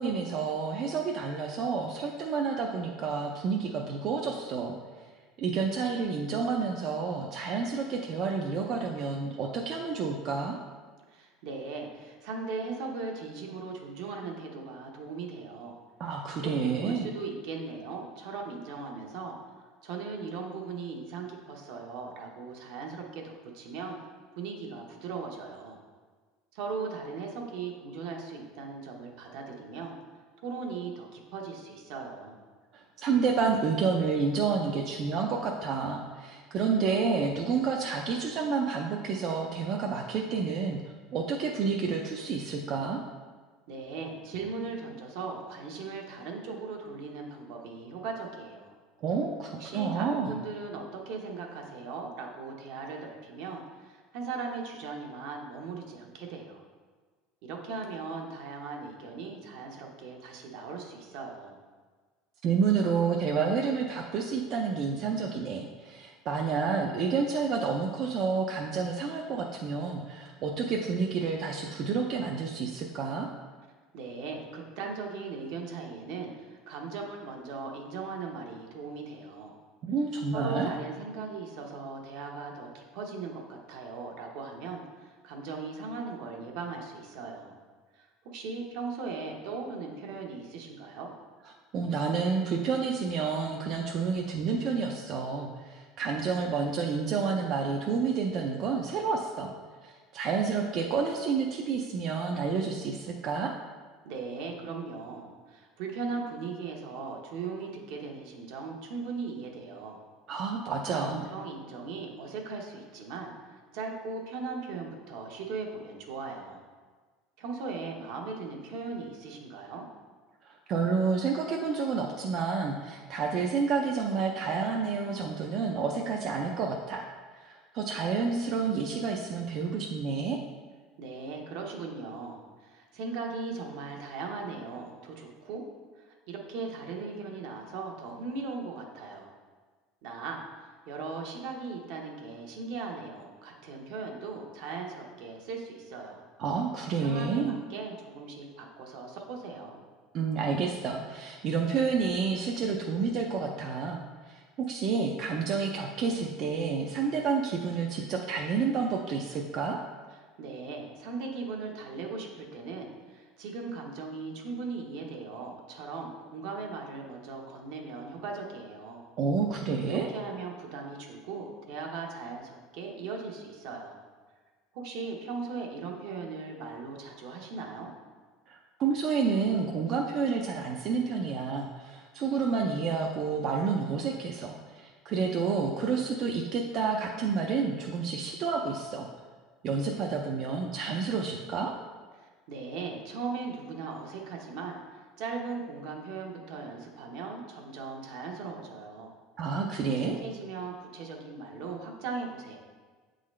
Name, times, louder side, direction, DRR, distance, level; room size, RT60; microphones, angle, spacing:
voice 1, 0.0-4.8 5.4-10.6 16.0-17.1 32.7-40.8 41.1-43.0 49.0-50.4 62.4-73.3 79.8-80.7 91.7-99.5 99.8-103.5 110.3-111.3 120.4-127.1 127.3-130.4 146.4-147.6 150.1-154.4 154.7-159.8 169.2-170.1 178.5-189.1 189.6-191.7 199.4-200.2, right 5 dB, 40° right, 0 dB, 0.4 m, -29 dB
voice 2, 11.1-15.8 16.1-19.4 19.8-24.0 24.3-25.8 26.5-30.0 30.4-32.4 43.7-48.7 49.5-56.6 57.4-61.6 73.9-79.5 80.3-87.5 88.0-91.1 104.0-110.0 110.8-116.6 117.4-119.8 131.0-135.6 136.0-139.3 140.0-146.2 147.0-149.8 160.1-169.0 169.8-174.0 174.7-177.9 192.2-199.1 199.9-202.6, right 4 dB, 70° right, 1 dB, 0.9 m, -38 dB
8.1 x 3.8 x 3.2 m, 1.4 s
cardioid pair, 150°, 0 cm